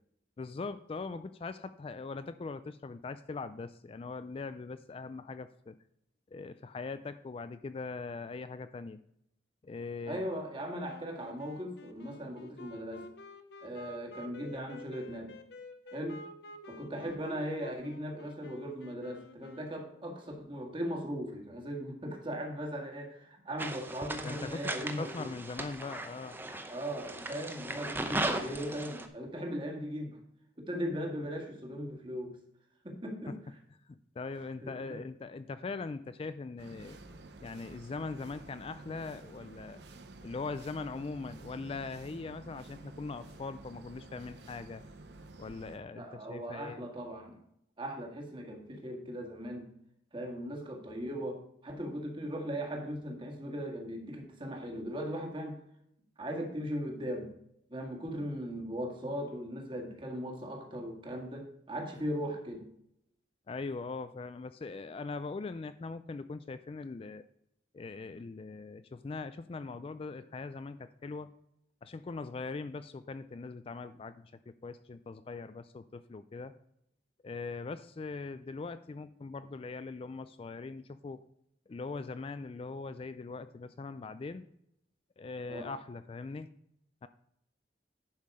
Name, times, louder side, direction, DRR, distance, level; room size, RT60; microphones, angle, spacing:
voice 1, 0.4-5.8 6.3-9.0 9.6-10.3 24.2-24.7 25.0-26.4 33.8-37.0 37.4-39.8 40.2-44.8 45.4-46.8 63.5-67.2 67.7-71.3 71.8-76.6 77.2-81.2 81.7-84.4 85.2-86.5 87.0-87.1, left 4 dB, 30° left, 12 dB, 0.3 m, -41 dB
voice 2, 10.1-13.0 13.6-15.3 15.9-16.2 16.7-25.3 26.7-30.2 30.6-32.4 32.8-33.3 34.6-35.0 45.9-47.4 47.8-49.7 50.1-55.6 56.2-57.3 57.7-62.7 85.5-85.7, equal, 30° right, 2 dB, 1.9 m, -38 dB
Wind instrument woodwind instrument, 10.8-20.3, left 2 dB, 65° left, 0.8 m, -50 dB
sound 1, 23.6-29.1, right 1 dB, 10° right, 0.7 m, -37 dB
sound 2, 36.6-45.8, right 2 dB, 65° right, 1.0 m, -51 dB
10.5 x 5.6 x 4.8 m, 0.74 s
head